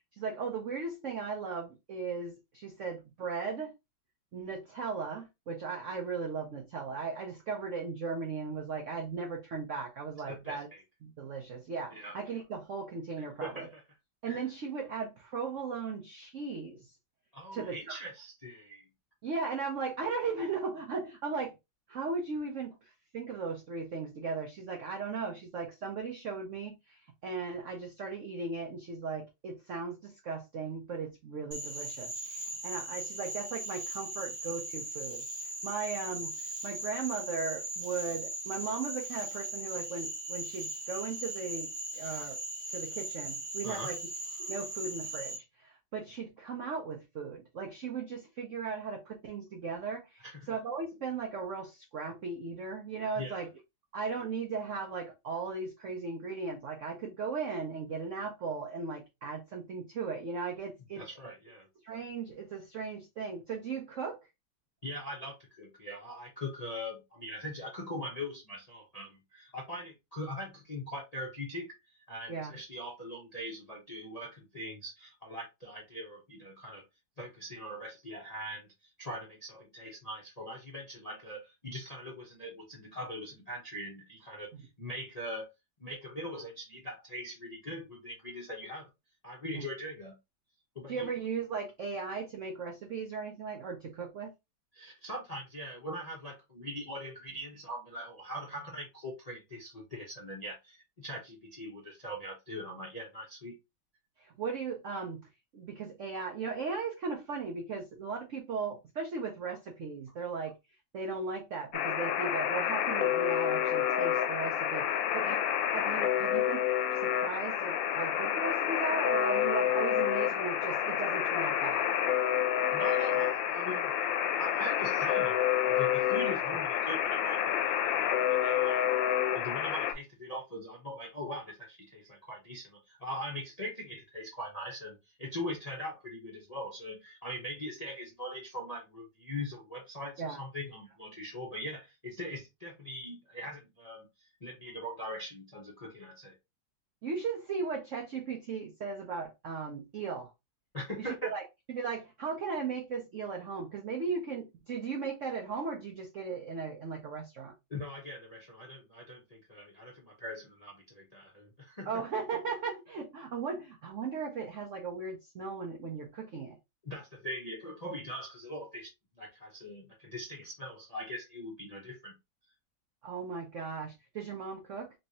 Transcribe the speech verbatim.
She's like, oh, the weirdest thing I love is, she said, bread, Nutella, which I, I really love Nutella. I, I discovered it in Germany and was like, I'd never turned back. I was like, that's delicious. Yeah, yeah, I can eat the whole container probably. And then she would add provolone cheese oh, to the interesting. Yeah, and I'm like, I don't even know. I'm like, how would you even think of those three things together? She's like, I don't know. She's like, somebody showed me and I just started eating it. And she's like, it sounds disgusting, but it's really delicious. And I, she's like, that's like my comfort go-to food. My um, my grandmother would, my mom was the kind of person who, like, when, when she'd go into the, uh, to the kitchen, we had like no food in the fridge, but she'd come out with food. Like, she would just figure out how to put things together. So I've always been like a real scrappy eater. You know, it's yeah. like, I don't need to have like all of these crazy ingredients. Like, I could go in and get an apple and like add something to it. You know, like it's, it's That's right, yeah. strange. It's a strange thing. So do you cook? Yeah, I love to cook. Yeah, I, I cook. Uh, I mean, essentially, I cook all my meals for myself. Um, I find it. I find cooking quite therapeutic, and yeah. especially after long days of like doing work and things, I like the idea of, you know, kind of focusing on a recipe at hand, trying to make something taste nice from, as you mentioned, like a, you just kind of look what's in the what's in the cupboard, what's in the pantry, and you kind of make a make a meal essentially that tastes really good with the ingredients that you have. I really enjoy doing that. Do you ever use like A I to make recipes or anything like, or to cook with? Sometimes, yeah. When I have like really odd ingredients, I'll be like, oh, how how can I incorporate this with this? And then yeah, ChatGPT will just tell me how to do it. And I'm like, yeah, nice, sweet. What do you um because A I, you know, A I is kind of funny because a lot of people, especially with recipes, they're like, they don't like that because they think, like, well, how can the A I actually taste the recipe? But have, have you have you been surprised at how good the recipes are, or are you like always amazed when it just it doesn't turn out bad? No, no, I, I mean, I, I understand it. The, the food is normally good whenever I put it in the whenever I taste the food afterwards, I'm not like, oh wow, this actually tastes like quite decent. I, I'm expecting it to taste quite nice, and it's always turned out pretty good as well. So I mean, maybe it's getting its knowledge from like reviews of websites yeah. or something. I'm not too sure, but yeah, it's it's definitely it hasn't um, led me in the wrong direction in terms of cooking, I'd say. You should see what ChatGPT says about um, eel. You should be like, you should be like, how can I make this eel at home? Because maybe you can. Did you make that at home, or do you just get it in a in like a restaurant? No, I get it in a restaurant. I don't. I don't think. Uh, I don't think my parents would allow me to make that at home. Oh, I wonder. I wonder if it has like a weird smell when when you're cooking it. That's the thing. It probably does, because a lot of fish like has a like a distinct smell. So I guess it would be no different. Oh my gosh! Does your mom cook?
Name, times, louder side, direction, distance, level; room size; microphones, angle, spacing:
voice 1, 0.1-3.7 4.3-10.7 11.0-13.7 14.2-16.9 17.5-18.0 19.2-21.5 21.9-22.8 23.1-35.3 35.6-36.3 36.6-41.7 42.0-42.4 42.7-44.0 44.5-53.5 53.9-61.0 61.8-64.2 72.3-72.5 84.5-84.6 89.5-89.7 90.9-94.3 104.2-105.3 105.5-110.6 110.9-115.4 115.7-116.6 117.0-121.9 126.5-126.6 140.2-140.4 147.0-150.3 150.9-151.4 151.7-157.5 161.9-166.6 173.0-174.9, right 5 dB, 70° right, 0.7 m, -37 dB
voice 2, 10.3-10.8 11.9-12.1 13.4-13.8 14.2-14.4 17.3-18.9 43.6-43.9 50.2-50.5 53.2-53.4 61.0-61.7 64.8-71.8 72.1-76.8 77.2-78.7 79.0-85.5 85.8-88.9 89.2-90.2 90.7-91.1 94.7-103.5 122.7-123.9 124.3-125.4 125.7-128.9 129.3-144.1 144.4-146.4 150.7-151.3 157.7-162.0 166.8-168.9 169.2-172.1, equal, 45° left, 0.5 m, -41 dB
Frog, 31.5-45.4, right 1 dB, 30° right, 0.8 m, -39 dB
Alarm, 111.7-129.9, left 10 dB, 80° left, 1.3 m, -29 dB
3.3 x 3.1 x 2.7 m
omnidirectional pair, 2.1 m